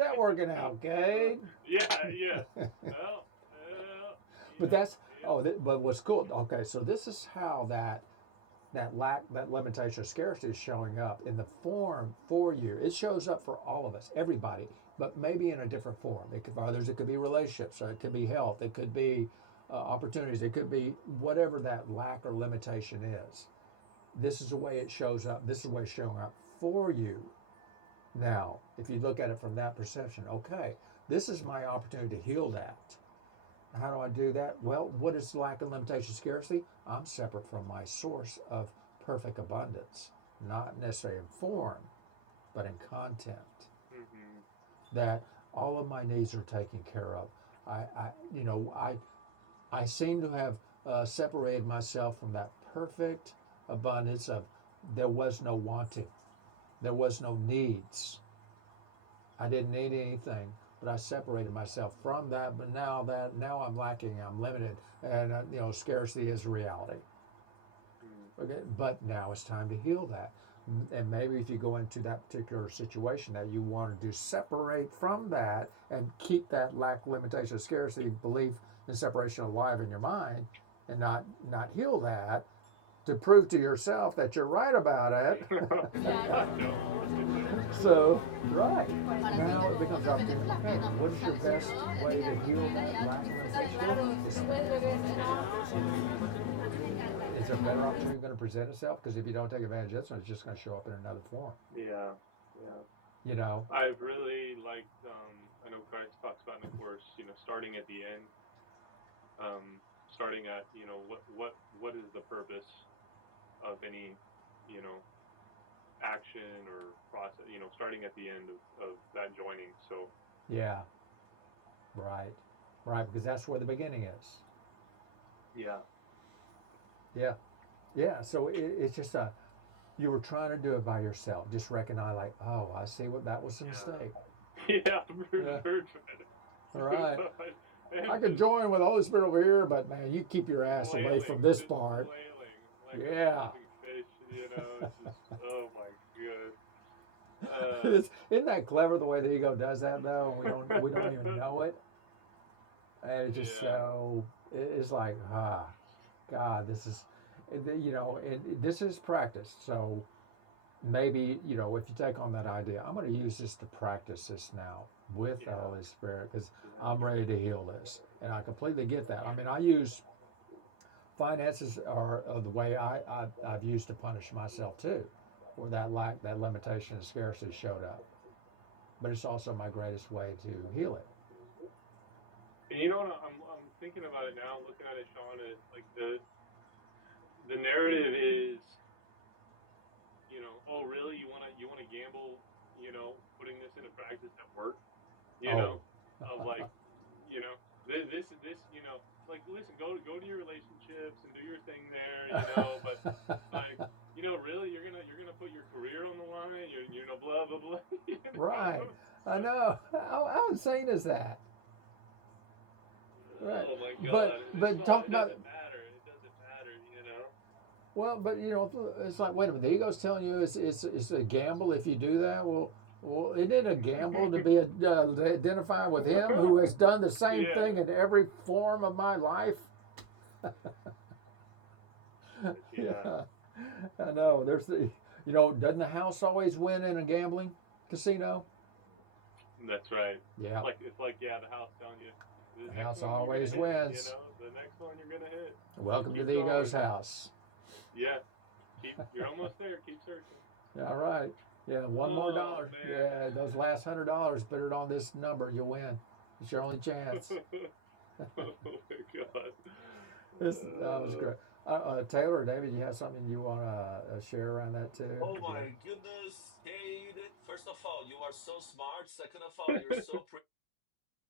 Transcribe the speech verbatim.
that working out, Kate? Yeah, yeah. Well, well, but that's yeah. oh, th- but what's cool? Okay, so this is how that that lack, that limitation of scarcity is showing up in the form for you. It shows up for all of us, everybody, but maybe in a different form. It could, for others, it could be relationships, or it could be health, it could be uh, opportunities, it could be whatever that lack or limitation is. This is the way it shows up. This is the way it's showing up for you. Now, if you look at it from that perception, okay, this is my opportunity to heal that. How do I do that? Well, what is lack and limitation scarcity? I'm separate from my source of perfect abundance, not necessarily in form, but in content. Mm-hmm. That all of my needs are taken care of. I, I you know, I, I seem to have uh, separated myself from that perfect abundance of there was no wanting. There was no needs. I didn't need anything, but I separated myself from that. But now that now I'm lacking, I'm limited, and uh, you know, scarcity is a reality. Okay, but now it's time to heal that. And maybe if you go into that particular situation that you wanted to separate from that and keep that lack, limitation, scarcity belief and separation alive in your mind, and not not heal that, to prove to yourself that you're right about it. So, right. Now it becomes up to you. Okay, what is your best way to heal that lack of limitation? Is there a better opportunity going to present itself? Because if you don't take advantage of this one, it's just going to show up in another form. Yeah, yeah. You know? I really liked, um, I know Christ talks about in the Course, you know, starting at the end. Um, starting at, you know, what, what, what is the purpose of any, you know, action or process, you know, starting at the end of, of that joining. So yeah, right, right, because that's where the beginning is. Yeah, yeah, yeah. So it, it's just a, you were trying to do it by yourself. Just recognize, like, oh, I see what that was a mistake. Yeah, yeah. All right. I could join with the Holy Spirit over here, but man, you keep your ass flailing, away from this part. Like yeah. Fish, you know, it's just, oh my god. Uh, Isn't that clever the way the ego does that though? We don't we don't even know it. And it's just yeah. so it's like ah, God, this is, you know, and this is practice. So maybe, you know, if you take on that idea, I'm going to use this to practice this now with yeah. the Holy Spirit, because I'm ready to heal this, and I completely get that. I mean, I use. Finances are uh, the way I, I, I've used to punish myself too, where that lack, that limitation and scarcity showed up. But it's also my greatest way to heal it. And you know what, I'm, I'm thinking about it now, looking at it, Sean, it, like the, the narrative is, you know, oh really, you want to you want to gamble, you know, putting this into practice at work, you oh. know, of like, you know, this, this, this, you know, like, listen, go go to your relationships and do your thing there, you know. But like, you know, really, you're gonna you're gonna put your career on the line, you you know, blah blah blah. You know? Right. I know. How, how insane is that? Right. Oh my God. But but it's talk about. It doesn't matter. It doesn't matter, you know. Well, but you know, it's like, wait a minute. The ego's telling you it's it's it's a gamble if you do that. Well. Well, isn't it a gamble to be uh, identified with him who has done the same yeah. thing in every form of my life? yeah. yeah, I know. There's the, you know, doesn't the house always win in a gambling casino? That's right. Yeah. It's like, it's like yeah, the house telling you. The house always wins. Hit, you know, the next one you're gonna hit. Welcome Keep to the going. Ego's house. Yeah. Keep, you're almost there. Keep searching. All right. Yeah, one oh, more dollar. Man. Yeah, those last hundred dollars, put it on this number, you'll win. It's your only chance. Oh my God. This that was great. Uh, uh, Taylor or David, you have something you want to uh, share around that too? Oh my goodness, David! First of all, you are so smart. Second of all, you're so pretty.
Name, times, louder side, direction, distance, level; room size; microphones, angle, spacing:
voice 1, 0.0-1.5 2.0-2.1 2.6-2.9 3.6-3.9 4.3-85.5 86.3-86.4 87.3-96.8 97.1-101.8 102.6-103.7 105.2-105.7 108.4-109.4 110.0-110.2 113.0-113.6 114.4-116.0 116.6-117.2 118.7-118.8 120.5-125.6 126.2-134.2 135.4-135.6 136.3-137.2 138.1-145.5 146.1-146.4 146.8-182.7 183.8-184.0 185.5-186.0 186.6-187.5 189.0-190.7 191.6-194.0 195.2-195.8 196.2-196.3 197.1-197.3 198.7-198.8 199.2-199.7 200.6-201.0 201.5-201.7 202.3-203.0 203.4-203.6 205.2-205.9 208.3-213.7 214.0-215.4 216.1-233.2 233.5-239.6 240.4-240.6 242.1-245.3 245.7-248.0 248.7-249.0 250.2-257.4 258.1-258.4 259.9-261.3 261.7-265.6, right 7 dB, 70° right, 1.1 m, -34 dB
voice 2, 1.7-2.4 2.9-3.2 3.5-4.1 4.4-4.8 5.2-5.3 43.9-44.4 68.0-68.3 85.5-85.8 86.3-87.8 96.7-97.2 100.5-100.6 101.7-102.2 102.5-102.9 103.7-108.3 109.4-109.8 110.1-112.8 113.6-114.2 114.6-115.0 116.0-120.1 125.5-125.9 133.6-134.2 134.5-136.4 136.7-138.4 140.8-141.3 142.0-143.5 143.8-145.1 145.3-146.5 147.4-148.0 150.4-151.4 153.3-153.8 165.4-165.7 166.6-167.0 169.0-169.3 170.5-170.6 172.0-172.1 172.9-173.0 173.4-173.6 174.5-174.6 175.4-175.5 177.5-177.6 178.0-178.1 181.3-181.7 182.7-186.2 187.0-188.7 190.3-192.4 192.7-194.7 195.4-195.8 196.2-196.7 197.0-197.6 197.9-199.0 199.3-202.9 203.5-203.7 204.2-207.8 208.1-208.9 209.3-209.4 213.2-217.3 223.9-224.3 226.0-226.7 227.3-227.7 232.2-233.1 238.9-239.0 239.6-240.2 240.6-242.1 242.5-245.5 246.1-246.7 247.9-248.2 248.8-250.4 251.9-253.2 257.1-257.7 258.4-261.3 264.9-265.0 269.7-270.0, equal, 30° right, 0.4 m, -39 dB
sound 1, 85.9-98.1, left 11 dB, 85° left, 1.3 m, -34 dB
voice 3, 265.2-270.4, left 9 dB, 65° left, 1.1 m, -44 dB
3.3 x 2.0 x 3.0 m
omnidirectional pair, 2.0 m